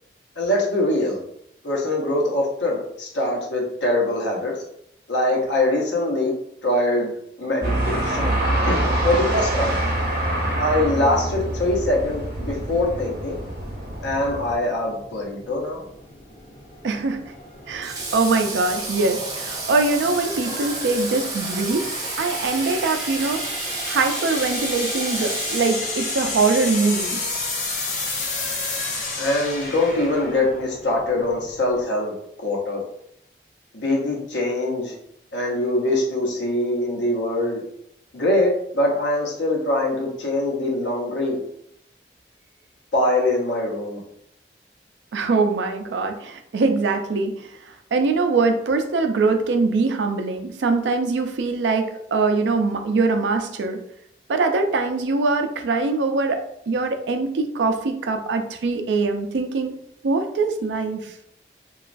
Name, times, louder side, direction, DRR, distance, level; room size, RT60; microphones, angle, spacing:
voice 1, 0.4-1.2 1.6-4.6 5.1-6.3 6.6-7.1 7.4-9.8 10.6-13.4 14.0-15.8 29.2-32.8 33.7-34.9 35.3-37.6 38.1-41.4 42.9-44.0, left 1 dB, 85° left, -1 dB, 0.8 m, -23 dB
sound 1, 7.6-14.5, right 1 dB, 55° right, 0.8 m, -25 dB
Sweep (Flanging and Phasing) Centre to wide Pan, 13.3-31.8, left 2 dB, 45° left, 0.6 m, -32 dB
voice 2, 16.8-17.2 17.7-21.9 22.2-23.5 23.9-27.2 45.1-53.8 54.3-59.7 60.0-61.1, right 3 dB, 85° right, 6 dB, 0.4 m, -23 dB
Water / Water tap faucet, 17.8-26.3, right 3 dB, 20° right, 0.4 m, -31 dB
3.0 x 2.3 x 2.5 m, 0.75 s
head